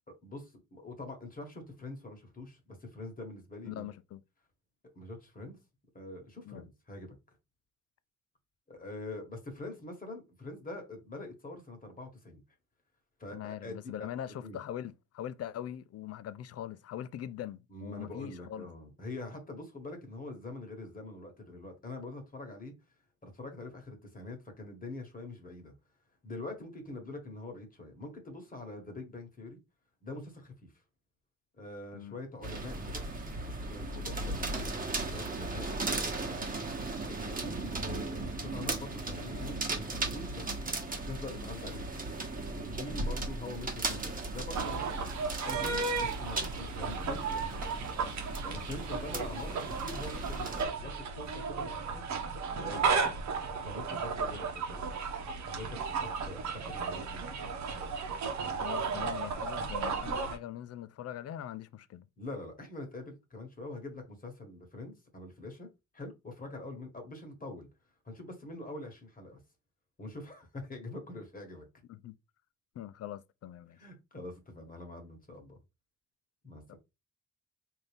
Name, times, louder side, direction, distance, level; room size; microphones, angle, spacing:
voice 1, 0.1-3.9 4.9-5.6 5.9-7.1 8.7-12.4 13.2-14.6 17.7-22.7 23.2-25.7 26.2-29.6 30.0-30.7 31.6-33.0 33.4-42.0 42.5-45.1 45.5-47.7 48.3-52.0 52.6-53.1 53.6-54.8 55.5-57.5 62.2-65.7 65.9-67.7 68.0-69.4 70.0-71.6 73.7-75.6 76.4-76.8, left 2 dB, 30° left, 1.4 m, -44 dB
voice 2, 3.7-4.2 6.5-6.6 13.3-18.7 31.9-32.2 58.6-62.1 71.9-72.2 72.8-73.8 76.7-76.8, left 11 dB, 55° left, 0.5 m, -42 dB
sound 1, 32.4-50.7, right 2 dB, 30° right, 1.3 m, -37 dB
sound 2, 44.5-60.4, right 5 dB, 65° right, 1.0 m, -34 dB
3.9 x 2.8 x 3.4 m
cardioid pair, 90°, 30 cm